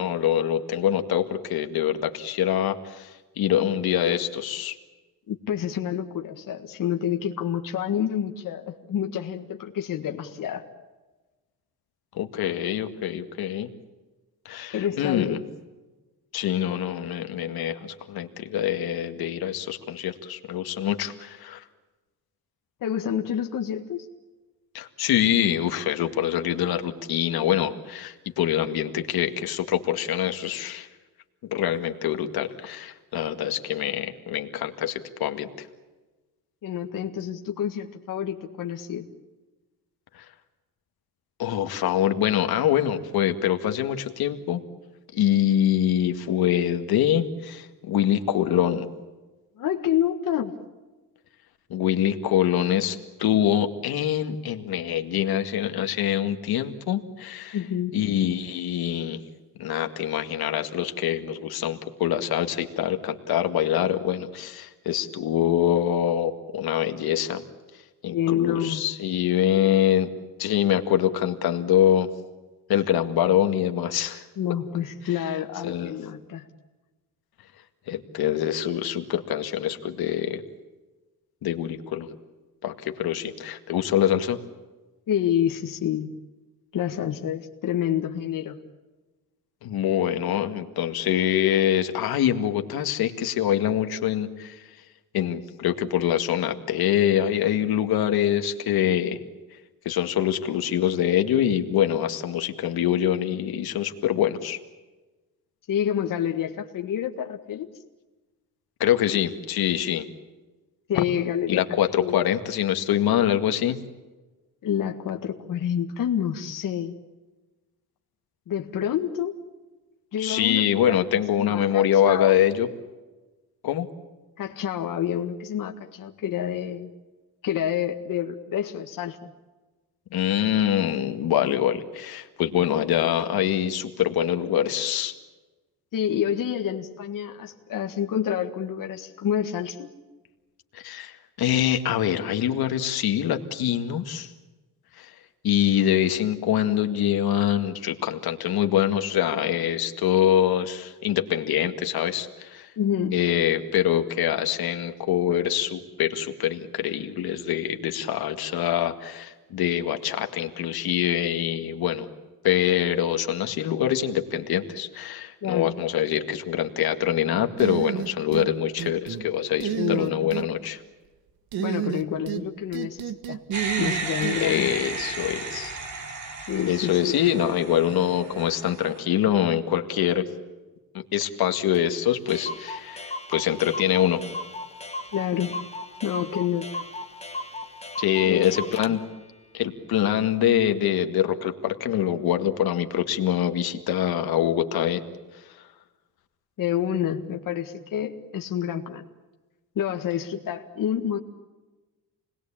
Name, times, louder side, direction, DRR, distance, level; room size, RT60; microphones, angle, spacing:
voice 1, 0.0-4.8 12.1-13.7 14.5-15.4 16.3-21.6 24.7-30.9 31.5-35.7 40.1-40.3 41.4-44.6 45.1-48.9 51.7-57.6 57.9-59.2 59.6-67.4 68.0-70.1 70.4-72.1 72.7-74.3 75.6-75.9 77.9-80.4 81.4-82.2 82.6-84.4 89.6-94.6 95.1-99.2 99.9-104.6 108.8-110.1 110.9-111.0 111.5-113.8 120.2-122.7 123.6-123.9 130.1-135.1 140.7-144.3 145.0-145.2 145.4-152.7 153.1-162.1 162.4-170.8 174.4-175.8 176.7-180.3 180.9-184.2 188.0-189.0 189.5-195.0, left 10 dB, 80° left, 7 dB, 2.1 m, -24 dB
voice 2, 5.3-10.6 14.7-15.4 22.8-24.1 36.6-39.1 49.6-50.5 57.5-58.0 68.1-68.8 74.4-76.5 85.1-86.1 86.7-88.6 105.7-107.7 110.9-111.6 111.9-112.1 114.6-116.9 118.5-119.3 120.1-121.0 121.4-122.3 124.4-126.9 127.4-129.2 135.9-139.9 152.8-153.2 165.4-165.7 169.8-170.3 171.6-173.4 173.8-174.7 176.5-177.1 185.1-185.6 186.0-186.7 188.3-188.7 196.6-199.0 199.8-201.2, left 10 dB, 60° left, 3 dB, 1.9 m, -28 dB
sound 1, 167.6-168.5 168.8-169.2 169.6-170.5 171.5-172.4 172.7-174.4, right 10 dB, 75° right, 1.9 m, -29 dB
sound 2, 173.5-179.0, right 4 dB, 50° right, 4.5 m, -34 dB
Clock, 181.7-181.8 182.0-182.1 182.3-188.9, left 2 dB, 15° left, 1.5 m, -36 dB
29.0 x 20.5 x 8.7 m, 1.2 s
cardioid pair, 170°, 37 cm